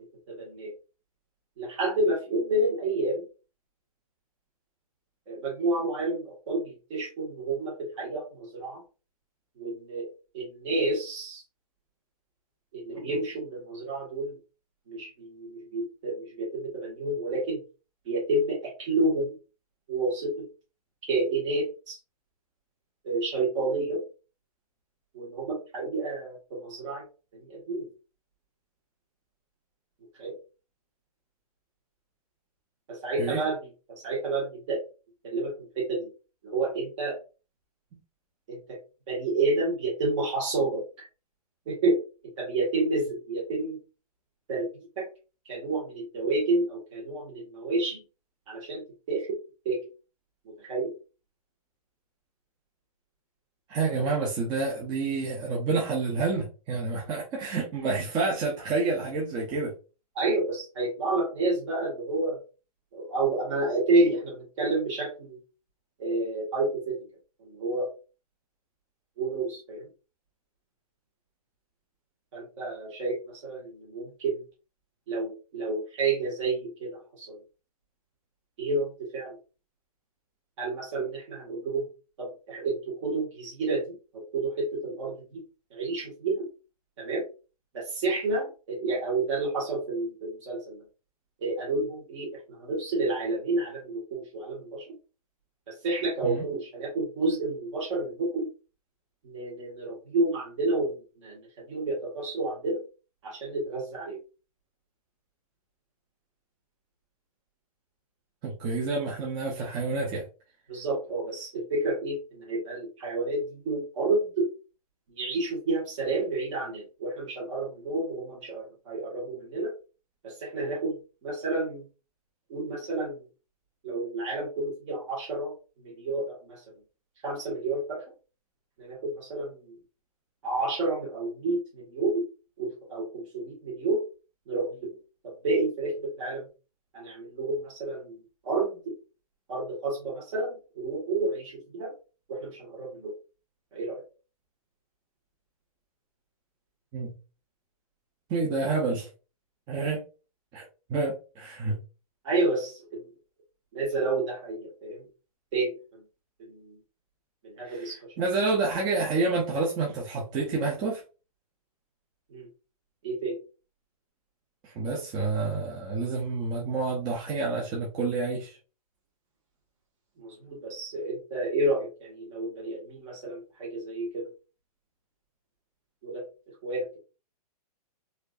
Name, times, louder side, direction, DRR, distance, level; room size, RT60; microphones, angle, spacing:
voice 1, 0.3-0.7 1.6-3.2 5.3-8.8 9.6-10.1 10.3-11.4 12.7-14.4 14.9-17.6 18.0-19.3 19.9-20.4 21.0-22.0 23.0-24.0 25.1-27.0 27.3-27.9 30.2-30.3 32.9-33.6 34.0-34.8 35.2-36.1 36.4-37.2 38.5-38.8 39.1-41.1 41.6-42.0 42.4-43.8 44.5-44.7 45.0-45.1 45.4-48.0 48.5-48.8 49.1-49.3 49.6-49.8 50.6-50.9 60.1-62.4 62.9-65.4 66.0-67.0 67.4-67.9 69.2-69.9 72.3-74.4 75.1-77.4 78.6-79.4 80.6-81.9 82.2-85.4 85.7-86.5 87.0-87.2 87.7-90.8 91.4-94.8 95.7-98.5 99.2-101.4 101.7-102.8 103.2-104.2 110.7-114.5 115.1-119.7 120.2-120.9 121.2-121.8 122.5-123.2 123.8-125.5 125.8-126.6 127.2-128.0 128.8-129.7 130.4-132.2 132.6-134.0 134.5-134.9 135.2-136.5 136.9-138.7 139.5-141.9 142.3-143.1 143.7-144.0 152.2-153.0 153.7-155.1 155.5-156.0 156.5-156.8 157.4-158.0 162.3-162.5 163.0-163.4 170.2-174.3 176.0-176.2 176.6-176.9, right 2 dB, 50° right, -4 dB, 1.8 m, -30 dB
voice 2, 53.7-59.7 96.2-96.5 108.4-110.3 146.9-147.1 148.3-149.1 149.7-150.0 150.5-150.6 150.9-151.8 157.6-161.0 164.6-168.6, right 3 dB, 20° right, -3 dB, 0.8 m, -29 dB
4.3 x 2.7 x 2.4 m, 0.33 s
hypercardioid pair, 155°, 20 cm